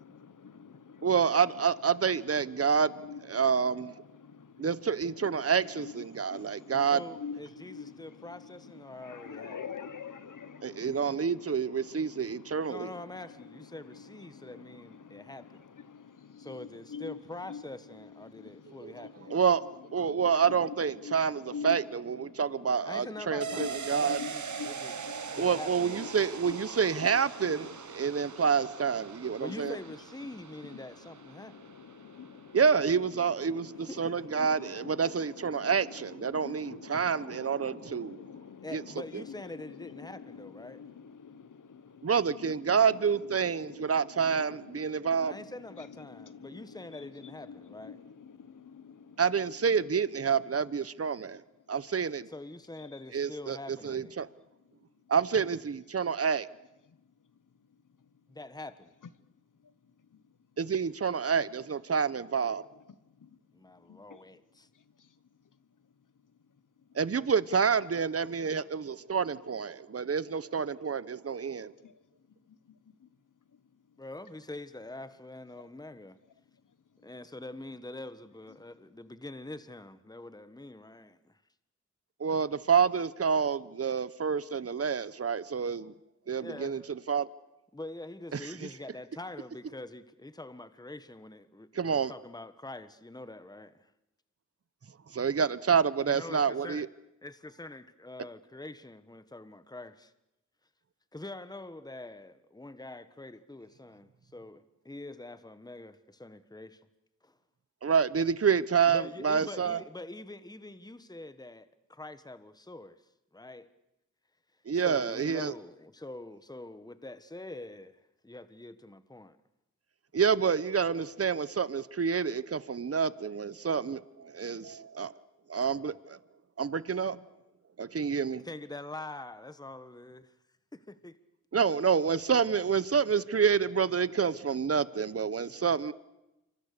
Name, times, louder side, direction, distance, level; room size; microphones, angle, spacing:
voice 1, 0.0-29.9 30.2-49.8 50.2-50.3 51.1-51.2 51.6-51.7 52.8-53.0 54.2-54.3 54.6-55.1 56.8-58.4 59.5-60.6 62.7-64.4 64.7-67.0 68.4-68.6 69.3-69.4 69.9-70.0 70.4-70.5 70.9-71.0 71.7-73.2 73.5-74.0 75.5-75.7 76.5-77.1 78.5-78.7, left 6 dB, 90° left, 1.2 m, -48 dB
voice 2, 1.0-2.9 3.3-3.9 4.6-7.0 10.6-12.9 18.8-18.9 19.3-19.6 19.9-24.2 25.3-27.7 27.9-29.8 32.5-38.2 38.7-38.8 39.1-39.2 42.0-45.3 49.2-51.4 51.7-52.3 53.1-54.3 55.1-56.5 60.6-62.6 66.9-71.7 82.2-85.9 86.3-86.8 87.1-87.3 88.3-88.7 91.7-92.1 95.1-96.9 107.8-109.8 114.7-115.5 120.1-125.1 125.5-126.2 126.6-127.2 127.8-128.5 131.5-135.9, right 6 dB, 50° right, 0.9 m, -28 dB
voice 3, 6.9-9.6 12.7-15.7 16.4-19.4 22.8-24.9 25.3-26.1 29.4-31.7 33.9-34.2 38.6-40.8 45.3-48.0 52.3-54.3 58.3-58.9 63.5-64.7 74.0-76.2 77.0-81.4 86.4-86.9 87.7-93.9 96.0-96.9 97.2-100.1 101.1-106.8 107.2-107.3 108.9-113.0 113.3-113.7 114.8-119.4 128.4-130.3 130.7-131.2, left 2 dB, 15° left, 1.3 m, -45 dB
sound 1, 23.4-32.8 33.1-33.2, right 6 dB, 70° right, 1.1 m, -42 dB
27.0 x 24.5 x 6.7 m
cardioid pair, 55°, 31 cm